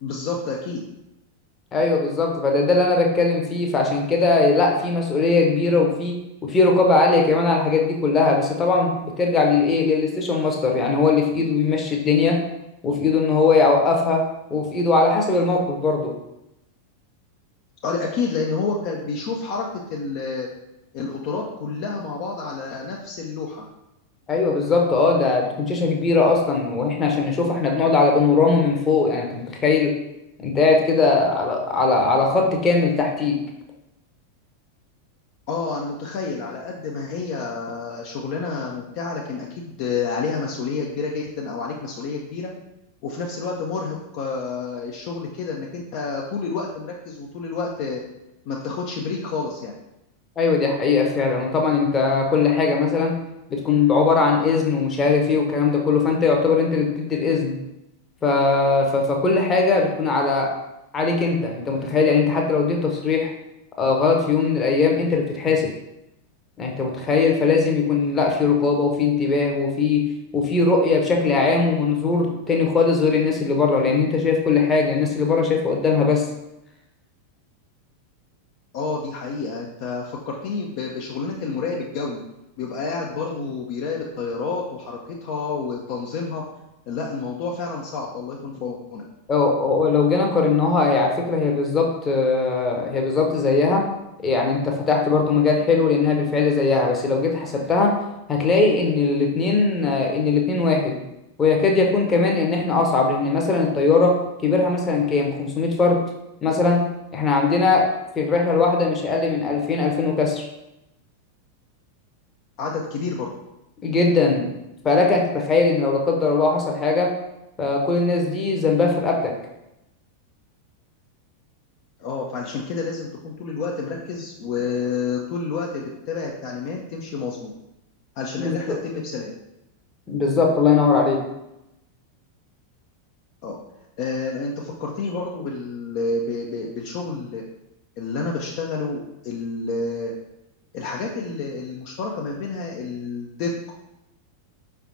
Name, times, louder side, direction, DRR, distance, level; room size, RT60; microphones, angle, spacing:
voice 1, 0.0-0.8 17.8-20.5 20.9-23.6 35.5-42.5 43.0-48.0 48.5-49.7 78.7-82.2 82.6-86.4 86.9-89.0 112.6-113.3 122.0-127.5 128.2-129.3 133.4-133.6 134.0-137.4 138.0-140.1 140.7-143.7, left 4 dB, 45° left, -1 dB, 0.5 m, -29 dB
voice 2, 1.7-12.4 12.8-14.2 14.5-16.1 24.3-29.9 30.4-33.4 50.4-53.1 53.5-57.6 58.2-60.5 60.9-63.3 63.8-65.7 66.6-70.1 70.3-76.2 89.3-93.9 94.2-98.0 98.3-101.0 101.4-104.2 104.4-106.0 106.4-106.8 107.1-107.9 108.2-110.4 113.8-114.5 114.8-117.1 117.6-119.3 128.4-128.8 130.1-131.2, left 4 dB, 20° left, 1 dB, 0.8 m, -20 dB
4.7 x 3.3 x 2.6 m, 0.89 s
figure-of-eight pair, 90°, 0 cm